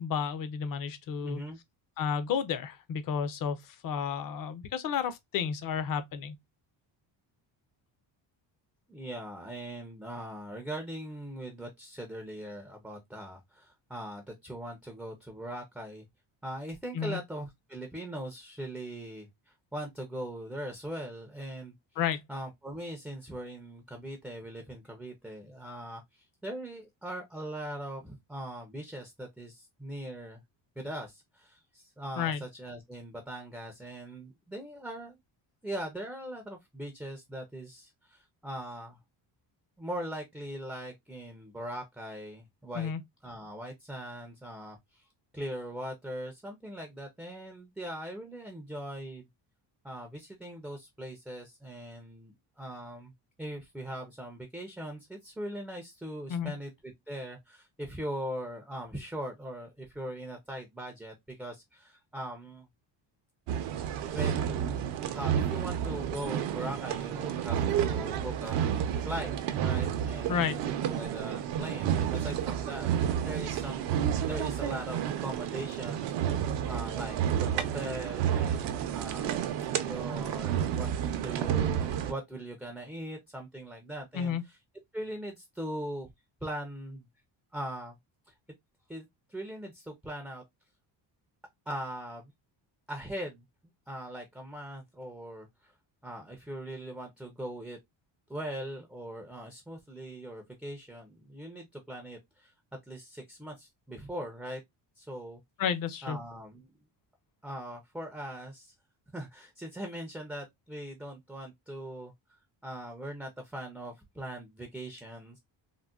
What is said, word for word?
but we didn't manage to Mm-hmm. uh, go there because of uh, because a lot of things are happening. Yeah, and uh, regarding with what you said earlier about uh, uh, that you want to go to Boracay, uh, I think a Hmm. lot of Filipinos really want to go there as well. And Right. uh, for me, since we're in Cavite, we live in Cavite, uh, there i- are a lot of uh, beaches that is near with us, s- uh, Right. such as in Batangas, and they are, yeah, there are a lot of beaches that is. Uh, More likely like in Boracay, White Hmm. uh White Sands, uh Clear Water, something like that. And yeah, I really enjoyed uh visiting those places, and um if we have some vacations, it's really nice to Hmm. spend it with there if you're um short or if you're in a tight budget, because um when uh, if you want to go in Boracay, you have to book a flight, right? And you Right. need to go by the plane. And aside from that, there is some there is a lot of accommodation, uh, like your hotel and uh, your what do you what will you gonna eat, something like that. And Hmm. it really needs to plan. Uh, it it really needs to plan out. Uh, Ahead, uh, like a month, or uh, if you really want to go it well or uh, smoothly your vacation, you need to plan it at least six months before, right? So Right. That's true. um uh for us, since I mentioned that we don't want to uh we're not a fan of planned vacations,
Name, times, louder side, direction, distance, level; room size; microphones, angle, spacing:
voice 1, 0.0-1.4 2.0-6.4 16.9-17.2 22.0-22.2 32.2-32.4 42.7-43.0 56.3-56.5 70.3-70.6 84.1-84.4 105.6-106.2, left 7 dB, 50° left, 0.6 m, -31 dB
voice 2, 1.2-1.6 8.9-16.0 16.4-19.3 19.7-21.7 22.3-30.4 30.8-35.2 35.6-39.0 39.8-42.9 43.2-45.1 45.3-49.3 49.8-53.1 53.4-62.7 64.1-68.7 69.0-69.3 69.6-76.4 76.7-79.5 79.8-80.9 81.2-84.6 84.9-86.1 86.4-87.1 87.5-88.0 88.9-90.4 91.7-92.3 92.9-93.4 93.9-95.7 96.0-97.8 98.3-102.5 102.9-104.6 105.0-105.4 106.0-106.7 107.4-108.7 109.1-112.1 112.6-115.4, right 1 dB, ahead, 0.4 m, -40 dB
sound 1, 63.5-82.1, right 9 dB, 65° right, 0.6 m, -30 dB
3.8 x 2.1 x 2.3 m
cardioid pair, 155°, 45 cm